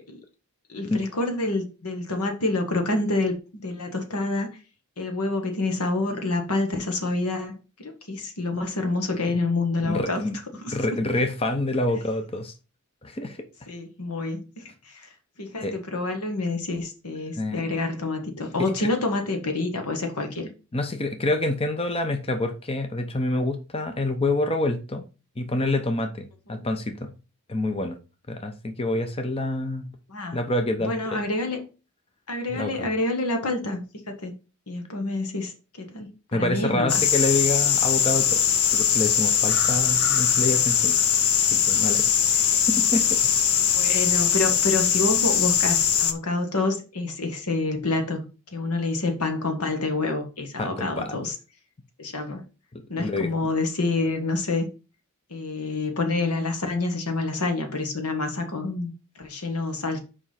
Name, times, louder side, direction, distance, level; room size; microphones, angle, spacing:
voice 1, 0.7-4.5 5.0-10.2 10.6-10.8 13.7-15.1 15.4-20.5 26.5-26.6 30.1-30.4 30.8-31.7 32.3-34.3 34.7-37.2 43.7-48.3 48.5-51.4 52.0-52.4 52.9-54.7 55.3-60.0, left 2 dB, 90° left, 1.7 m, -28 dB
voice 2, 9.8-10.4 10.7-12.5 13.0-13.4 15.6-15.7 17.4-17.6 20.7-25.0 25.4-27.1 27.5-28.0 28.3-29.9 30.3-30.9 32.5-32.9 36.3-38.4 38.7-41.0 41.5-42.0 42.3-42.4 42.7-43.2 50.6-51.2 52.7-53.5, left 2 dB, 25° left, 0.8 m, -27 dB
sound 1, 36.9-46.1, left 8 dB, 75° left, 0.9 m, -21 dB
5.3 x 4.9 x 5.8 m
head